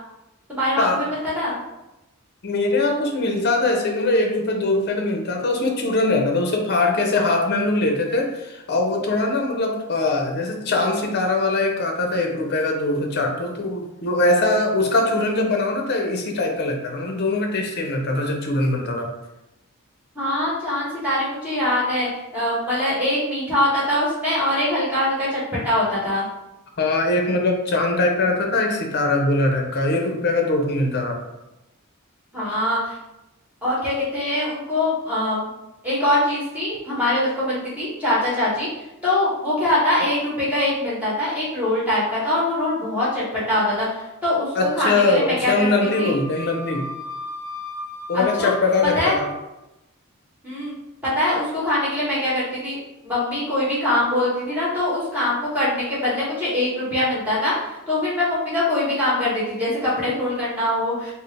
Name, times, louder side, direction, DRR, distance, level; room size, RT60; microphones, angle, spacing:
voice 1, 0.5-1.6 20.1-26.2 32.3-33.0 33.6-35.5 35.8-38.7 39.0-45.7 46.0-46.2 48.1-48.5 48.9-49.2 50.4-50.7 51.0-52.8 53.0-61.1, left 1 dB, 5° right, -8 dB, 1.4 m, -23 dB
voice 2, 2.4-19.1 26.8-31.2 44.5-46.9 48.1-49.3, left 2 dB, 50° left, 2 dB, 0.6 m, -22 dB
Wind instrument woodwind instrument, 45.8-49.5, left 2 dB, 75° right, 0.6 m, -35 dB
4.5 x 2.0 x 3.3 m, 0.96 s
head